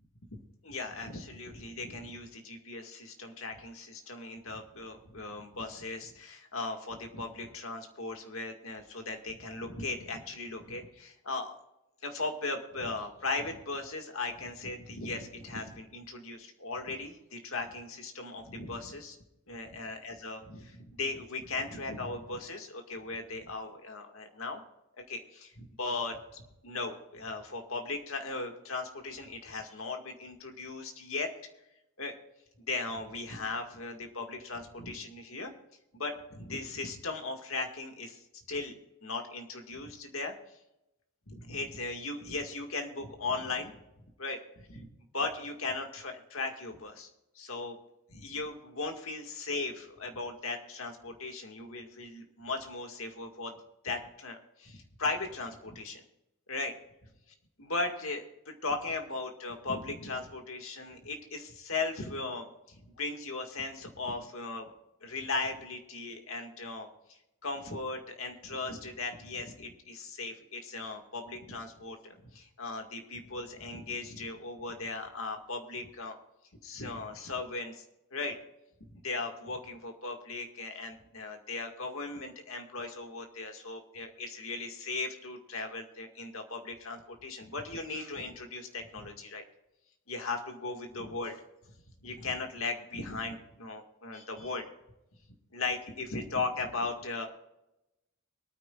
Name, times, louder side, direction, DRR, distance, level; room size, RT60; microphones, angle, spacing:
voice 1, 0.3-11.5 12.0-19.2 19.5-24.6 25.1-31.3 32.0-32.2 32.7-35.5 35.9-38.2 38.5-38.8 39.0-40.3 41.3-43.7 44.2-44.4 44.7-44.9 45.1-47.1 47.4-47.8 48.1-53.5 53.8-56.0 56.5-56.7 57.6-64.7 65.0-66.9 67.4-76.2 76.6-77.8 78.1-78.4 78.8-89.4 90.1-91.4 92.0-94.7 95.5-97.3, left 3 dB, 70° left, 4 dB, 2.1 m, -37 dB
23.5 x 9.5 x 2.5 m, 0.91 s
head